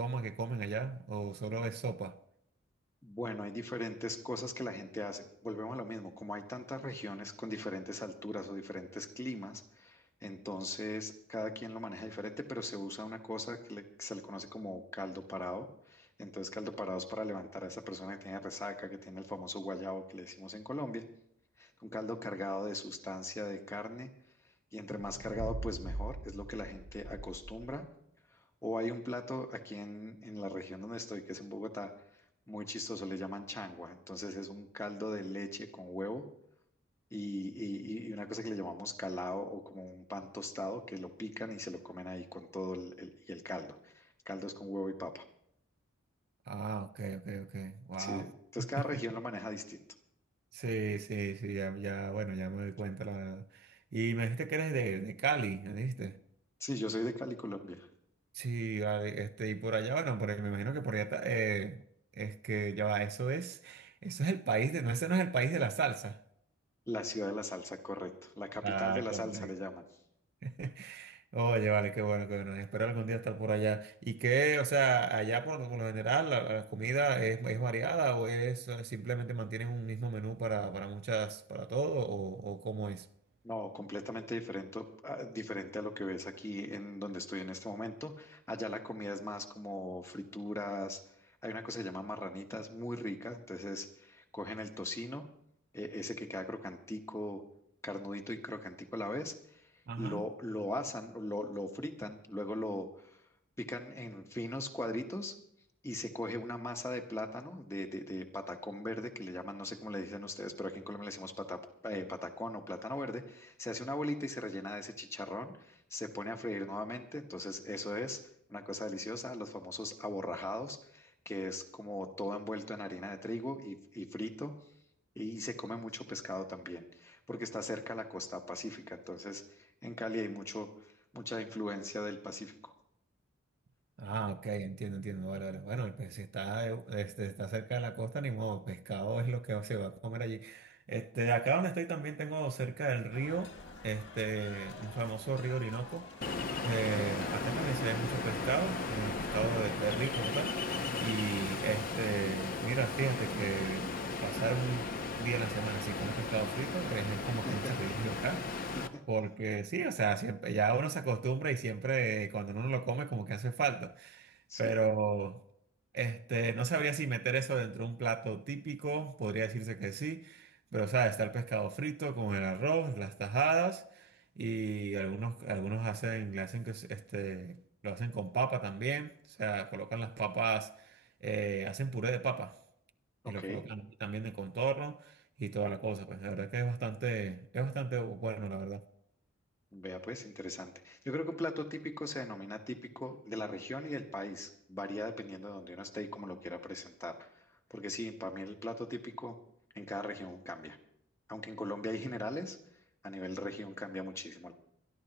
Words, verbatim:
toma que comen allá o solo es sopa? Bueno, hay diferentes cosas que la gente hace. Volvemos a lo mismo, como hay tantas regiones con diferentes alturas o diferentes climas, entonces cada quien lo maneja diferente, pero se usa una cosa que, le- que se le conoce como caldo parado. Entonces caldo parado es para levantar a esa persona que tiene resaca, que tiene el famoso guayabo que le decimos en Colombia. Un caldo cargado de sustancia de carne y entre más cargado pues mejor, es lo que la gente acostumbra. O hay un plato aquí en, en la región donde estoy, que es en Bogotá, muy chistoso, le llaman changua. Entonces es un caldo de leche con huevo y, y- y una cosa que le llamamos calao o como un pan tostado que lo pican y se lo comen ahí con todo el, el- y el caldo. El caldo es con huevo y papa. Ah, ok, ok, ok. Sí, Wow. entonces cada región lo maneja distinto. Sí, sí, sí, ya, ya, bueno, ya me doy cuenta la verdad. Y me dijiste que eres de, de Cali, ¿me dijiste? Sí, yo soy de Cali, Colombia. Sí, vale, este, y por allá, bueno, porque me imagino que por allá ta- eh, es que ya va, eso es, eso es el país de, no, ese no es el país de la salsa. La ciudad de la salsa, correcto. La capital de Ah, la salsa le correcto. llaman. Oye, vale, qué bueno, qué bueno. Espero algún día estar por allá. ¿Y qué, o sea, allá por, por lo general, la, la comida es, es variada o es eh, simplemente mantienen un mismo menú para, para muchas, para todo o, o cómo es? No, completamente diferente, a- diferente a lo que ves aquí en donde estoy en este momento. Allá la comida es más como frituras. Hay una cosa que se llama marranitas, muy rica. Entonces cogen el tocino, eh, ese que queda crocantico, carnudito y crocantico a la vez, Ajá. lo, lo asan, lo, lo fritan, luego lo pican en finos cuadritos y se coge una masa de plátano, de, de, de patacón verde, que le llaman, no sé cómo le dicen ustedes, pero aquí en Colombia le decimos pata- eh, patacón o plátano verde. Se hace una bolita y se rellena de ese chicharrón, se pone a freír nuevamente. Entonces eso es una cosa deliciosa, los famosos aborrajados, que es como todo envuelto en harina de trigo y, y frito. Y se come mucho pescado también, porque está cerca a la costa pacífica. Entonces en Cali hay mucho, mucha influencia del Pacífico. Ah, ok, entiendo, entiendo. Vale, vale. Bueno, pues si está, eh, este, está cerca de la costa, ni modo, pescado es lo que se va a comer allí. Este, acá donde estoy también tengo cerca del río, este, un famoso río Orinoco. Eh, acá también se ve mucho pescado, eh, pescado de, de río como tal. Y este, mira, fíjate que pasar un día a la semana así con un pescado frito, pues es como que un sacrificio acá. Porque sí, o sea, siempre, ya uno se acostumbra y siempre eh, cuando uno lo come como que hace falta. Sí. Pero este, no sabría si meter eso dentro de un plato típico, podría decirse que sí, pero o sea, está el pescado frito con el arroz, las tajadas y algunos, algunos hacen, le hacen que, este, lo hacen con papa también, o sea, colocan las papas, eh, hacen puré de papa y Ok. lo colocan también de contorno y toda la cosa, pues la verdad que es bastante, es bastante bueno, la verdad. Vea pues, interesante. Yo creo que un plato típico se denomina típico de la región y del país. Varía dependiendo de donde uno esté y cómo lo quiera presentar. Porque sí, para mí el plato típico en cada región cambia. Aunque en Colombia hay generales, a nivel región cambia muchísimo.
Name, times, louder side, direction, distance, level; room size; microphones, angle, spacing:
voice 1, 0.0-2.1 46.5-48.3 48.6-48.7 50.5-56.2 58.3-61.8 62.2-66.2 68.6-69.5 70.4-83.0 99.9-100.2 134.0-143.5 143.8-146.1 146.6-153.9 154.2-154.8 155.2-158.4 159.1-165.4 165.9-174.1 174.4-177.6 177.8-182.5 183.3-185.1 185.4-188.8, right 5 dB, 50° right, 0.4 m, -34 dB
voice 2, 3.0-21.0 21.6-24.1 24.7-27.8 28.6-31.9 32.5-36.2 37.1-45.2 48.0-49.8 56.6-57.9 66.9-69.8 83.4-95.3 95.7-97.4 97.8-99.7 100.0-103.2 103.6-105.3 105.8-118.2 118.5-124.5 125.2-132.7 157.4-157.7 158.7-158.8 164.5-164.7 183.2-183.6 189.7-197.4 197.7-199.3 199.7-200.8 201.3-202.6 203.0-204.5, left 1 dB, 15° left, 1.1 m, -40 dB
sound 1, 25.0-27.8, right 2 dB, 65° right, 0.9 m, -42 dB
sound 2, 143.1-150.0, left 3 dB, 60° left, 1.5 m, -48 dB
Ocean, 146.2-158.9, left 3 dB, 45° left, 0.8 m, -36 dB
25.0 x 11.5 x 2.9 m
head